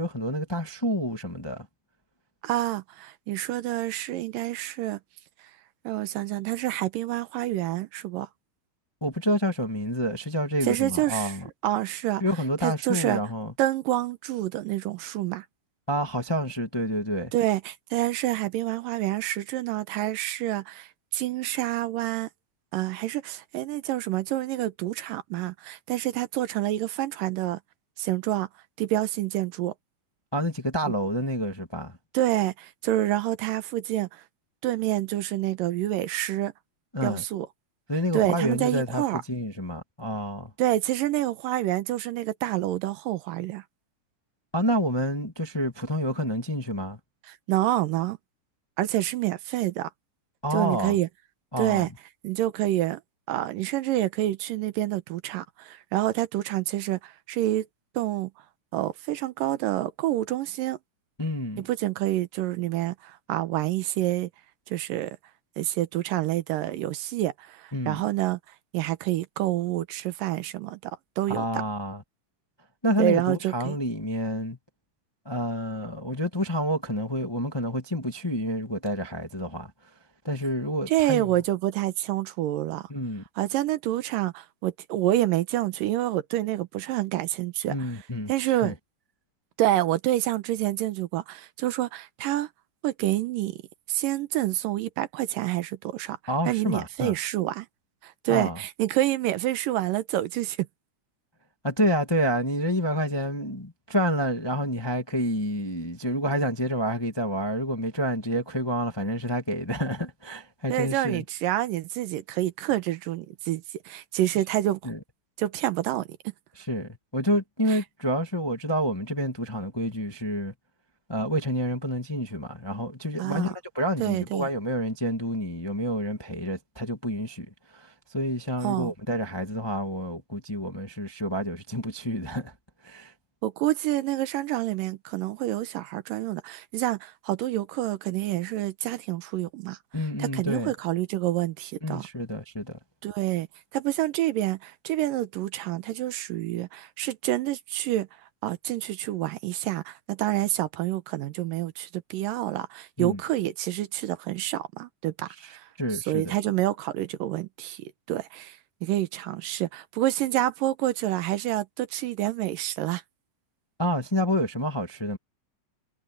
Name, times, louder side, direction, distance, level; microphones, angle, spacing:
voice 1, 0.0-1.6 9.0-11.5 12.2-13.5 15.9-17.3 30.3-31.9 36.9-37.2 37.9-40.5 44.5-47.0 50.4-51.0 51.5-51.9 61.2-61.6 67.7-68.0 71.3-72.0 72.8-74.6 75.2-79.7 80.2-81.3 82.9-83.2 87.7-88.3 88.6-88.7 96.3-97.1 98.3-98.6 101.6-111.2 114.8-115.0 116.6-120.5 121.1-127.5 127.8-127.9 128.1-132.5 132.8-133.1 139.9-140.7 141.8-142.8 153.0-153.2 155.4-155.5 155.8-156.3 163.8-165.2, equal, 15° left, 0.7 m, -28 dB
voice 2, 2.4-5.0 5.8-8.3 10.6-11.4 11.6-12.2 12.6-13.2 13.6-15.4 17.3-22.3 22.7-27.6 28.0-28.5 28.8-29.7 30.9-31.0 32.1-34.2 34.6-36.5 37.0-37.5 38.1-39.2 40.6-43.6 47.2-48.2 48.8-49.9 50.5-51.1 51.6-51.9 52.2-53.0 53.3-57.7 58.0-58.3 58.7-60.8 61.6-64.3 64.7-65.2 65.6-68.4 68.7-70.9 71.2-71.5 73.0-73.8 80.9-82.9 83.4-87.9 88.3-88.7 89.6-92.5 92.8-93.6 93.9-96.2 96.5-97.7 98.0-100.7 110.7-114.8 115.4-116.1 117.7-117.8 123.2-123.6 124.0-124.5 128.6-128.9 133.4-139.8 140.2-142.1 143.0-143.5 143.7-148.1 148.4-163.0, right 14 dB, 85° right, 2.6 m, -28 dB
omnidirectional pair, 3.9 m